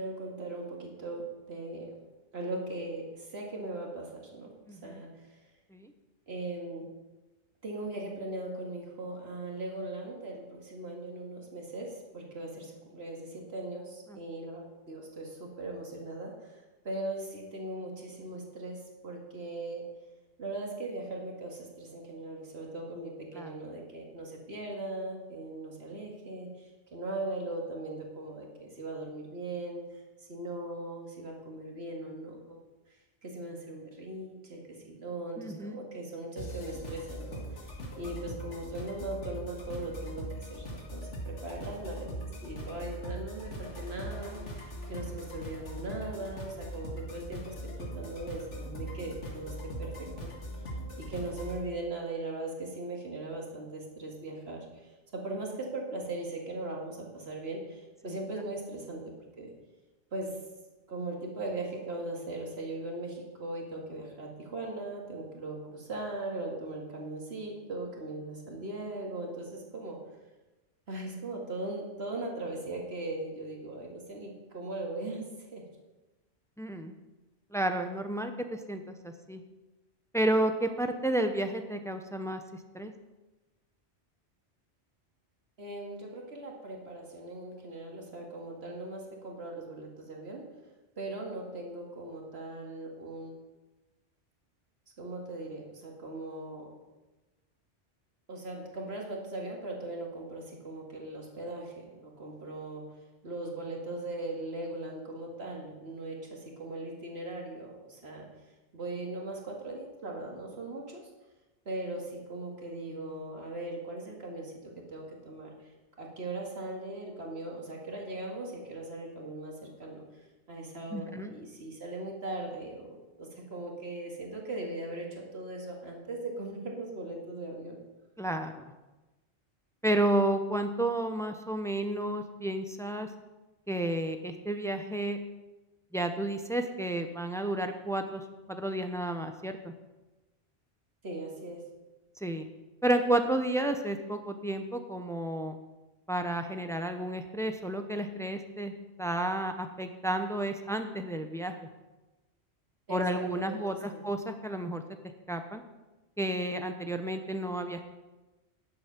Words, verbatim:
Quiero contar un poquito de algo que sé que me va a pasar, ¿no? O sea, Sí. em, tengo un viaje planeado con mi hijo a Legoland el próximo año en unos meses, porque va a ser su cumpleaños de siete años Ah, y la verdad, digo, estoy súper emocionada, pero sí tengo muchísimo estrés porque la verdad es que viajar me causa estrés en general y sobre todo con mi pequeño, claro. ¿no? De que no se pierda, que no se aleje, que no haga y luego también de como de que si va a dormir bien, si no, si va a comer bien o no, que si va a hacer un berrinche, que si no, entonces Ujú. como que son muchas que me estresan, ¿no? Y pues como soy mamá autónoma, todo lo tengo que hacer, ¿no? O sea, preparar las maletas y digo, ay, no, no me falta nada, que no se me esté olvidando nada, o sea, como que todo el tiempo estoy tratando de eso, de que todo esté perfecto y que no se me olvide nada y la verdad es que sí me genera bastante estrés viajar. O sea, por más que es por placer y sé que no la vamos a pasar bien, pues Sí, siempre es muy claro. estresante porque, pues, como el tipo de viaje que vamos a hacer, o sea, yo vivo en México y tengo que viajar a Tijuana, tengo que luego cruzar, luego tomar el camioncito, caminar a San Diego, entonces como, ay, es como todo un- toda una travesía que yo digo, ay, no sé ni cómo lo voy a hacer. Mm, claro, es normal que te sientas así. Pero, ¿qué parte del viaje te causa más estrés? Em, yo creo que la preparación en general, o sea, como tal, no más que he comprado los boletos de avión, pero no tengo como tal un, pues, ¿cómo te diré? O sea, como, o sea, compré los boletos de avión, pero todavía no compro así como que el hospedaje, no compro los boletos de Legoland como tal, no he hecho así como el itinerario, o sea, voy nomás cuatro días, la verdad no son muchos, pero sí como que digo, a ver, ¿cuál es el camioncito que tengo que tomar? ¿A qué hora sale el camión? O sea, ¿a qué hora llegamos y a qué hora sale el camión más cercano a esa hora? Ujú. Y si sale muy tarde, o, o sea, como que siento que debí de haber hecho todo eso antes de comprar los boletos de avión. Claro. Pero, ¿cuánto más o menos piensas que este viaje, ya tú dices que van a durar cuatro cuatro días nada más, ¿cierto? Sí, así es. Sí, pero en cuatro días es poco tiempo como para generar algún estrés, solo que el estrés te está afectando es antes del viaje, por algunas u Exactamente, otras sí. cosas que a lo mejor se te escapan, que anteriormente no habías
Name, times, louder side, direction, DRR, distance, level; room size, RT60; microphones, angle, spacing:
voice 1, 0.0-1.9 2.3-5.1 6.3-6.9 7.6-16.5 16.8-19.8 20.4-26.5 26.9-29.8 30.3-32.6 33.2-37.4 38.0-42.1 42.4-49.5 49.8-50.3 51.0-54.7 55.1-59.0 59.4-59.5 60.1-60.3 60.9-70.0 70.9-75.6 85.6-90.5 91.0-93.3 95.0-96.7 98.3-102.8 103.2-108.3 108.7-111.0 111.7-115.5 116.0-120.0 120.5-127.8 141.0-141.6 152.9-154.0, right 2 dB, 65° right, -1 dB, 2.3 m, -39 dB
voice 2, 4.7-5.0 5.7-5.9 14.1-14.2 23.3-23.5 35.4-35.8 58.0-58.2 76.6-77.0 77.5-79.4 80.1-82.4 82.7-82.9 120.9-121.3 128.2-128.6 129.8-133.1 133.7-135.2 135.9-138.2 138.5-139.7 142.2-142.5 142.8-145.6 146.1-148.7 149.0-151.7 152.9-154.8 155.3-155.6 156.2-157.9, right 1 dB, 5° left, 7 dB, 0.6 m, -31 dB
sound 1, 36.4-51.6, equal, 85° left, 2.2 m, -41 dB
10.5 x 7.7 x 5.9 m, 1.1 s
omnidirectional pair, 1.2 m